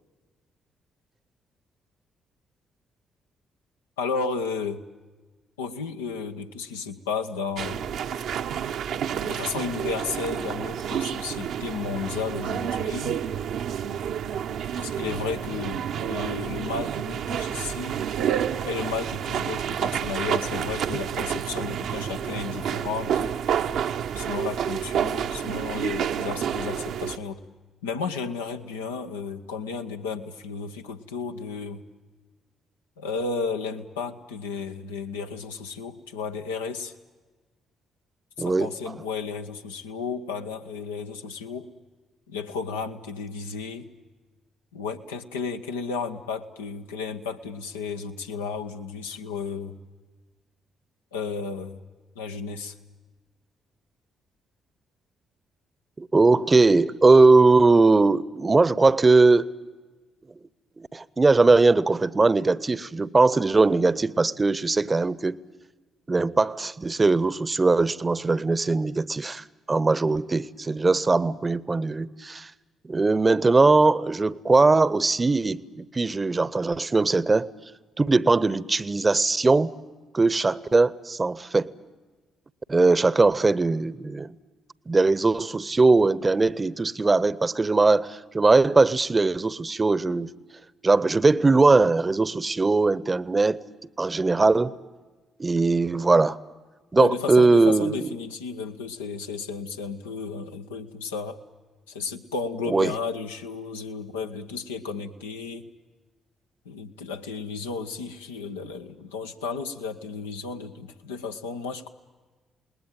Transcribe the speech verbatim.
Alors, euh, au vu euh, de tout ce qui se passe dans, de façon universelle dans notre société mondiale aujourd'hui, je pense qu'il est vrai que euh, le mal qui touche ici et le mal qui touche d'autres personnes ailleurs, c'est vrai que la perception de tout un chacun est différente selon la culture, selon les, les ac- les acceptations et autres. Mais moi, j'aimerais bien euh, qu'on ait un débat un peu philosophique autour de euh, l'impact des, des, des réseaux sociaux, tu vois, des R S. Ça Oui. concerne ouais, les réseaux sociaux, pardon, euh, les réseaux sociaux, les programmes télévisés. Ouais, qu'est-ce- quel est, quel est leur impact, euh, quel est l'impact de ces outils-là aujourd'hui sur euh, euh, la jeunesse? Ok. Euh, moi, je crois que il n'y a jamais rien de complètement négatif. Je pense déjà au négatif parce que je sais quand même que l'impact de ces réseaux sociaux-là, justement, sur la jeunesse est négatif en majorité. C'est déjà ça mon premier point de vue. Euh, maintenant, je crois aussi, et puis je, enfin, j'en suis même certain, tout dépend de l'utilisation que chacun s'en fait. Euh, chacun en fait de, de- des réseaux sociaux, Internet et tout ce qui va avec, parce que je ne m'arrête pas juste sur les réseaux sociaux, je, je, je vais plus loin, réseaux sociaux, Internet en général, et voilà. Ouais, de Donc, façon, de façon euh, définitive, un peu, c'est, c'est, c'est, un c'est un peu, un, un peu tout ça. C'est ce oui, conglomérat de choses, euh, bref, de tout ce qui est connecté. De la télévision aussi, je- la- la- dont je parlais aussi de la télévision, de, de, de toute façon, moi, je,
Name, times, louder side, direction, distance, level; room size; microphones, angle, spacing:
voice 1, 4.0-4.8 5.6-7.8 9.2-13.2 14.8-18.0 18.6-23.4 24.1-27.4 27.8-31.8 33.0-36.9 38.4-41.7 42.3-43.9 44.7-49.8 51.1-51.8 52.1-52.8 97.0-101.4 101.9-105.7 106.6-111.9, left 5 dB, 85° left, 1.0 m, -33 dB
sound 1, 7.6-27.2, right 8 dB, 65° right, 0.9 m, -29 dB
voice 2, 38.4-38.7 56.0-59.5 60.8-65.4 66.1-72.5 72.8-77.5 78.0-79.7 80.1-81.7 82.7-84.3 84.9-90.3 90.8-93.6 94.0-94.7 95.4-96.4 96.9-98.1 102.7-102.9, right 3 dB, 30° right, 0.8 m, -20 dB
28.5 x 20.0 x 9.1 m
hypercardioid pair, 45°, 0 cm